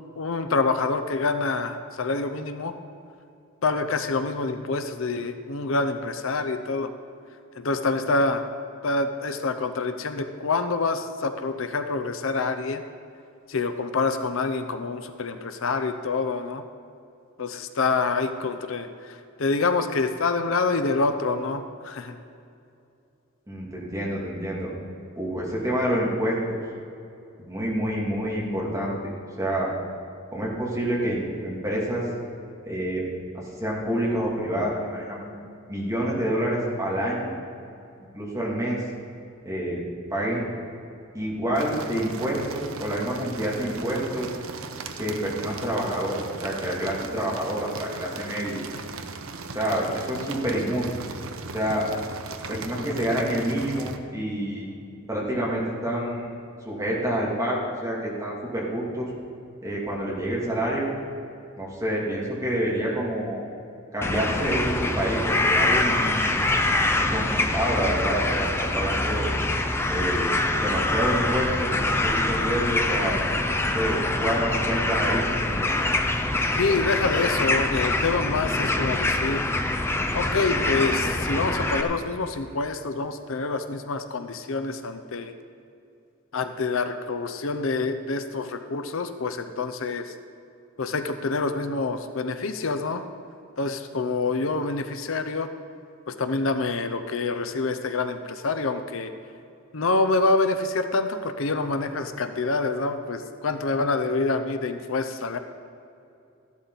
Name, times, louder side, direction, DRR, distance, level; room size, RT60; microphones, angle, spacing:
voice 1, 0.2-2.7 3.6-6.9 7.6-8.4 8.8-12.8 13.5-16.6 17.4-22.2 76.6-79.4 80.1-85.3 86.3-90.1 90.8-93.0 93.6-95.5 96.1-99.1 99.7-105.4, left 3 dB, 70° left, 9 dB, 0.6 m, -26 dB
voice 2, 23.5-24.7 25.2-26.6 27.5-28.9 29.4-29.7 30.3-32.0 32.6-33.0 33.3-35.4 35.7-37.3 38.1-38.8 39.4-39.8 40.1-40.4 41.1-44.3 45.0-48.6 49.5-50.8 51.5-51.8 52.5-54.7 55.1-56.3 56.6-59.1 59.6-60.9 61.6-63.4 63.9-66.2 66.9-69.3 69.9-70.3 70.6-73.2 73.7-75.7, right 1 dB, 15° right, -5 dB, 2.5 m, -27 dB
sound 1, 41.5-54.0, right 4 dB, 75° right, 0.8 m, -38 dB
sound 2, 64.0-81.8, left 2 dB, 10° left, 0.5 m, -25 dB
14.0 x 12.0 x 4.1 m, 2.6 s
head